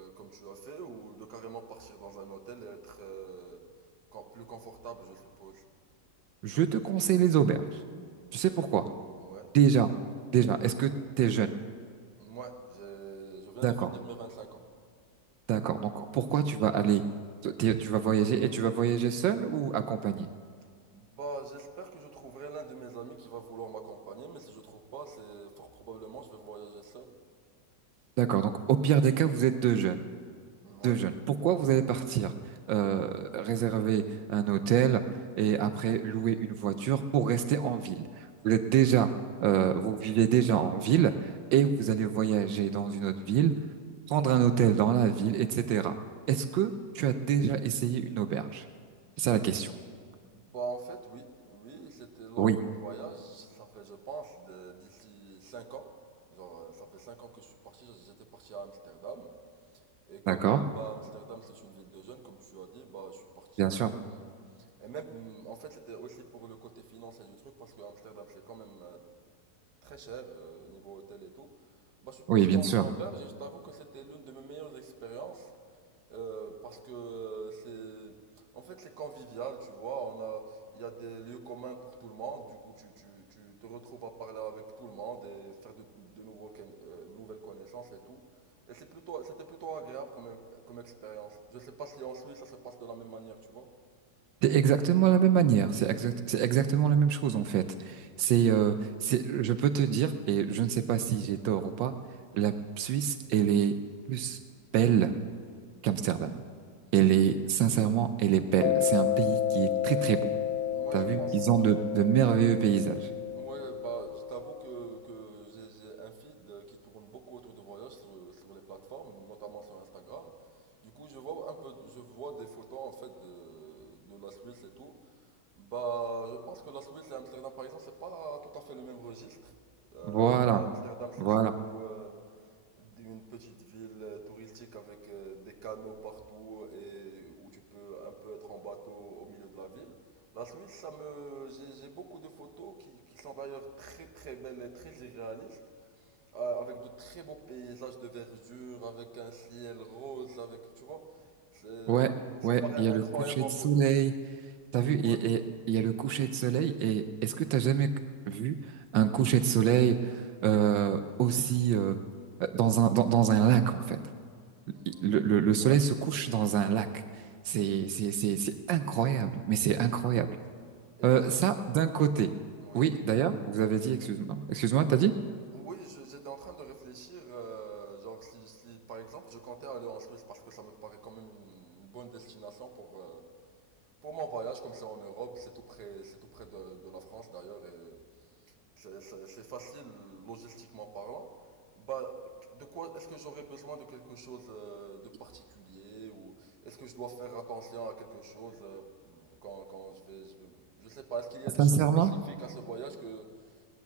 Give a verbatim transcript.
euh, comme tu as fait, ou de carrément partir dans un hôtel et être euh, plus confortable, je suppose. Je te conseille les auberges. Tu sais pourquoi? Ouais. Déjà, déjà, est-ce que tu es jeune? Moi, je viens de finir mes vingt-cinq ans. D'accord, donc pourquoi tu vas aller, tu vas voyager et tu vas voyager seul ou accompagné? Bah, j'espère que je trouverai l'un de mes amis qui va vouloir m'accompagner, mais si je trouve pas, c'est fort probablement je vais voyager seul. D'accord, donc au pire des cas, vous êtes deux jeunes. Deux jeunes. Pourquoi vous allez partir euh, réserver un hôtel et après louer une voiture pour rester en ville? Vous êtes déjà, euh, vous vivez déjà en ville et vous allez voyager dans une autre ville, prendre un hôtel dans la ville, et cetera. Est-ce que tu as déjà essayé une auberge? C'est ça la question. Bah, en fait, oui, oui, c'était lors Oui. de mon voyage. Ça fait, je pense, de- d'ici cinq ans. Genre, euh, ça fait cinq ans que je suis parti. J'étais parti à Amsterdam. Et comme D'accord? bah, Amsterdam, c'est une ville de jeunes, comme tu as dit, bah, je suis parti. Bien sûr. euh, Et même, mm, en fait, c'était aussi pour le côté financier du truc, parce que Amsterdam, c'est quand même euh, très cher, euh, niveau hôtel et tout. Bah, je suis Oui, parti bien dans une sûr. auberge et je t'avoue que c'était l'une de mes meilleures expériences. Euh, parce que c'est, en fait, c'est convivial, tu vois. On a, il y a des lieux communs pour tout le monde. Du coup, tu, tu, tu te retrouves à parler avec tout le monde et faire de, de nouveaux, ken- euh, nouvelles connaissances et tout. Et c'est plutôt, c'était plutôt agréable comme, comme expérience. Je sais pas si en Suisse ça se passe de la même manière, tu vois. C'est exactement la même manière, c'est exact- c'est exactement la même chose en fait. C'est, euh, c'est, je peux te dire, et je ne sais pas si j'ai tort ou pas, la Suisse, elle est plus belle qu'Amsterdam. Elle est, sincèrement, elle est belle. C'est un pays qui est très très beau. Moi, T'as je vu? pense. Ils ont de, de merveilleux paysages. Ouais, bah, je t'avoue que, que j'ai j'ai un feed euh, qui tourne beaucoup autour de voyages sur, sur les plateformes, notamment sur Instagram. Du coup, je vois un peu, je vois des photos en fait de, de la Suisse et tout. Bah, je pense que la Suisse et Amsterdam, par exemple, c'est pas tout à fait le même registre. Euh, Voilà, Amsterdam, c'est voilà. surtout euh, une petite ville euh, touristique avec euh, des canaux partout et où tu peux un peu être en bateau au milieu de la ville. La Suisse, ça me, j'ai j'ai beaucoup de photos qui, qui sont d'ailleurs très très belles et très irréalistes, euh, avec de très beaux paysages de verdure, avec un ciel rose, avec, tu vois, c'est Ouais, c'est ouais, il y a vraiment, le c'est coucher de vraiment beau. soleil. T'as vu, et- Ouais. et il y a le coucher de soleil. Et est-ce que t'as jamais vu un coucher de soleil euh, aussi euh, dans un, dans, dans un lac en fait? Le, le- le soleil se couche dans un lac. C'est, c'est, c'est, c'est incroyable, mais c'est incroyable. Et Euh, d'ailleurs, ça, d'un côté. ouais. Oui, d'ailleurs, vous avez dit, excuse-moi, excuse-moi, t'as dit? Oui, je- j'étais en train de réfléchir, euh, genre si, si, par exemple je comptais aller en Suisse parce que ça me paraît quand même une, une bonne destination pour, euh, pour mon voyage, comme c'est en Europe, c'est tout près, c'est tout près de, de la France d'ailleurs, et c'est c'est- c'est facile logistiquement parlant. Bah, de quoi est-ce que j'aurais besoin de quelque chose euh, de particulier ou est-ce que je dois faire attention à quelque chose euh, quand, quand je vais, je, je sais pas, est-ce qu'il y a des choses Sincèrement? spécifiques à ce voyage que,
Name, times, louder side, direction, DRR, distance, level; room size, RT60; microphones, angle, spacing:
voice 1, 0.0-3.6 4.1-5.6 8.4-8.7 9.2-9.5 12.2-14.6 20.9-27.2 30.6-31.0 50.4-52.5 52.8-55.9 56.3-59.3 60.1-64.0 64.8-69.0 69.8-71.5 72.0-75.5 76.1-88.2 88.7-93.7 110.7-111.4 113.3-120.3 120.8-125.0 125.6-129.5 129.9-131.4 131.6-132.2 132.8-140.0 140.3-145.6 146.3-152.2 152.4-153.8 155.0-155.2 164.7-165.8 171.0-171.4 172.6-172.9 175.5-183.2 184.0-188.0 188.8-191.3 191.8-203.7, right 5 dB, 60° right, 5 dB, 1.7 m, -44 dB
voice 2, 6.4-7.8 8.3-8.9 9.5-9.9 10.3-11.5 13.6-13.9 15.5-17.0 17.4-20.3 28.2-30.0 30.8-35.0 35.4-39.1 39.4-43.6 44.1-45.9 46.3-48.7 49.2-49.7 52.4-52.6 60.3-60.6 63.6-63.9 72.3-72.9 94.4-101.9 102.3-103.7 104.1-104.4 104.7-105.1 105.8-106.4 106.9-110.3 110.9-113.1 130.1-130.6 131.2-131.5 151.9-152.1 152.4-153.0 153.6-154.1 154.7-155.4 155.7-157.9 158.3-162.0 162.4-164.0 164.9-170.3 171.0-172.3 172.7-175.1 201.6-202.1, right 9 dB, 85° right, 9 dB, 1.4 m, -26 dB
Mallet percussion, 108.6-115.0, left 11 dB, 70° left, 1.0 m, -31 dB
18.0 x 10.5 x 7.1 m, 2.1 s
omnidirectional pair, 2.0 m